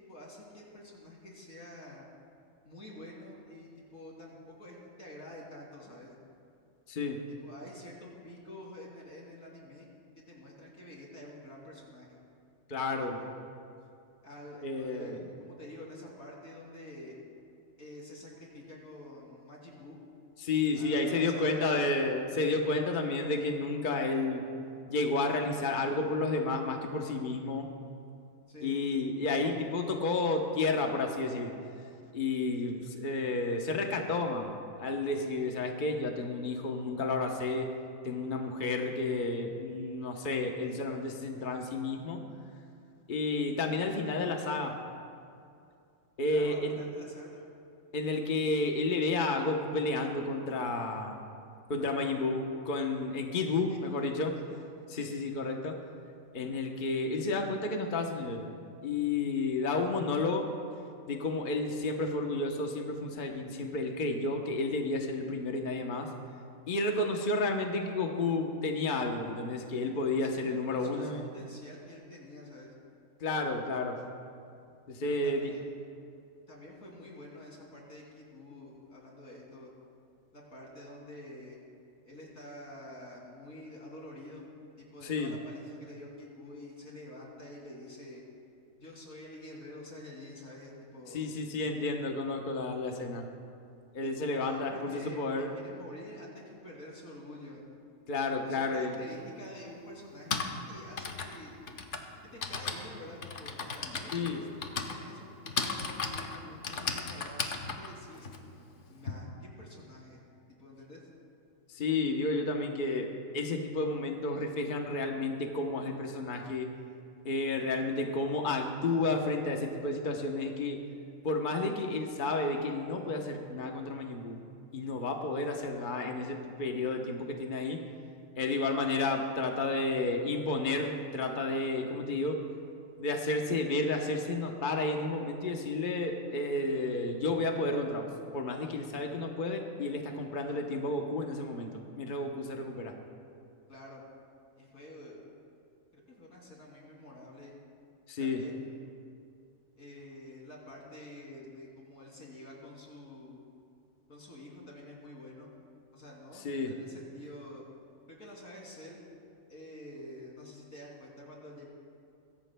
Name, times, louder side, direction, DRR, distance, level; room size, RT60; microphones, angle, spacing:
voice 1, 0.1-2.1 2.6-6.1 7.3-9.9 10.3-12.2 12.8-13.3 14.2-17.2 17.8-20.0 20.7-21.9 28.5-28.8 46.3-47.5 51.8-52.3 53.7-53.8 54.4-54.7 70.1-72.7 75.0-75.7 76.5-79.7 80.3-81.6 82.0-84.5 84.8-88.2 88.8-91.2 94.0-97.6 98.4-100.4 100.7-101.6 102.3-104.5 104.8-108.3 108.9-110.2 110.5-111.0 143.7-144.0 144.6-145.2 145.9-147.6 148.2-149.1 149.8-153.4 154.1-155.5 155.9-157.6 158.1-159.1 159.5-161.6, left 1 dB, 90° left, -3 dB, 3.3 m, -48 dB
voice 2, 6.9-7.2 12.7-13.2 14.6-15.2 20.4-24.4 24.9-27.7 28.6-31.5 32.1-34.5 34.8-37.7 38.0-42.2 43.1-44.7 46.2-46.8 47.9-51.2 51.7-54.4 54.9-55.8 56.3-58.5 58.8-60.5 61.1-66.1 66.7-71.2 73.2-74.0 74.9-75.5 85.0-85.3 91.1-93.2 93.9-95.5 98.1-98.9 104.1-104.4 111.7-116.7 117.2-120.8 121.2-124.4 124.7-127.8 128.4-132.4 133.0-138.1 138.3-141.7 142.0-142.9 148.1-148.4 156.4-156.7, left 3 dB, 40° left, 3 dB, 1.0 m, -31 dB
Typing, 98.9-99.0 100.0-109.1, left 5 dB, 60° left, 1.3 m, -36 dB
22.0 x 16.5 x 2.2 m, 2.4 s
omnidirectional pair, 1.4 m